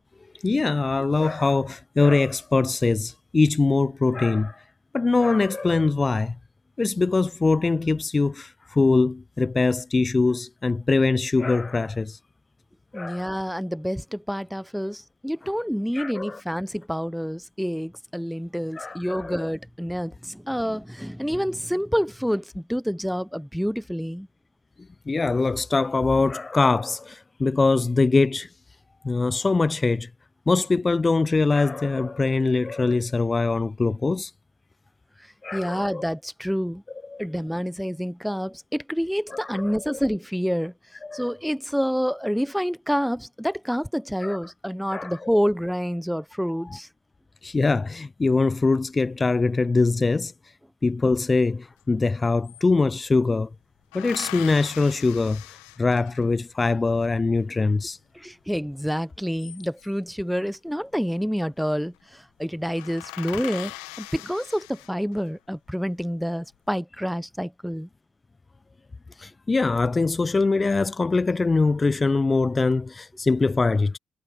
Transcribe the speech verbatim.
Yeah, I love how every expert says eat more protein, but no one explains why. It's because protein keeps you full, repairs tissues, and prevents sugar crashes. Yeah, and the best part of is you don't need any fancy powders, eggs, uh, lentils, yogurt, nuts, uh, and even simple foods do the job uh, beautifully. Yeah, let's talk about carbs because they get uh, so much hate. Most people don't realize their brain literally survive on glucose. Yeah, that's true. Demonizing carbs, it creates the unnecessary fear. So it's uh, refined carbs that cause the chaos, uh, not the whole grains or fruits. Yeah, even fruits get targeted these days. People say they have too much sugar, but it's natural sugar wrapped with fiber and nutrients. Exactly. The fruit sugar is not the enemy at all. It digests lower because of the fiber, uh, preventing the spike crash cycle. Yeah, I think social media has complicated nutrition more than simplified it.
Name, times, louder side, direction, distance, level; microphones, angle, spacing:
voice 1, 0.4-4.6 4.9-6.4 6.8-12.2 12.9-13.3 15.9-16.4 18.8-19.5 25.1-28.5 29.0-30.1 30.5-34.3 35.4-36.0 37.1-37.2 39.3-40.0 41.0-41.3 44.2-44.4 44.9-45.2 46.6-46.8 47.4-50.3 50.8-53.5 53.9-55.4 55.8-58.0 69.2-74.0, left 3 dB, 30° left, 0.6 m, -23 dB
voice 2, 12.9-24.3 35.5-36.8 37.2-40.7 41.1-46.9 58.1-67.9, equal, ahead, 1.1 m, -28 dB
sound 1, 51.8-51.9 52.1-53.2 53.9-56.4 59.1-60.1 61.2-61.6 61.9-62.1 62.4-62.5 62.8-65.3 65.9-66.5, left 22 dB, 85° left, 1.6 m, -41 dB
hypercardioid pair, 45°, 0 cm